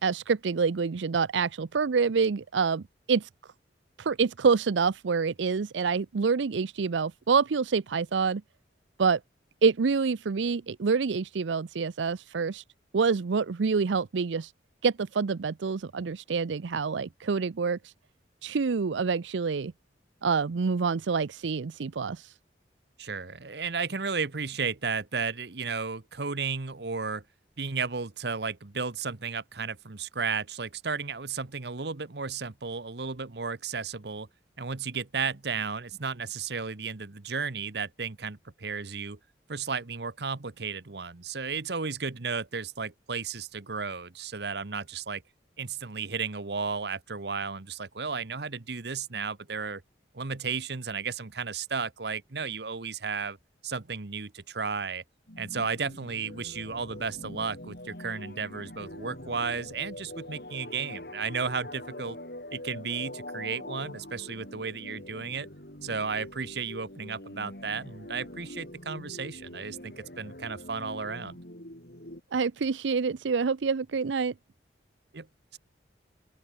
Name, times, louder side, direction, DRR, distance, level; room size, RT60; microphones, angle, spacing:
voice 1, 0.0-3.3 4.0-8.4 9.0-9.2 9.6-12.6 12.9-14.5 14.8-17.9 18.4-19.7 20.2-22.3 72.3-74.3, right 5 dB, 85° right, 0.5 m, -27 dB
voice 2, 23.0-27.2 27.6-34.3 34.6-39.2 39.5-45.2 45.6-49.8 50.1-53.4 53.6-55.0 55.4-62.2 62.5-65.5 65.8-71.4 75.1-75.3 75.5-75.6, right 5 dB, 65° right, 1.1 m, -34 dB
sound 1, 55.3-72.2, left 1 dB, 60° left, 7.8 m, -44 dB
open air
head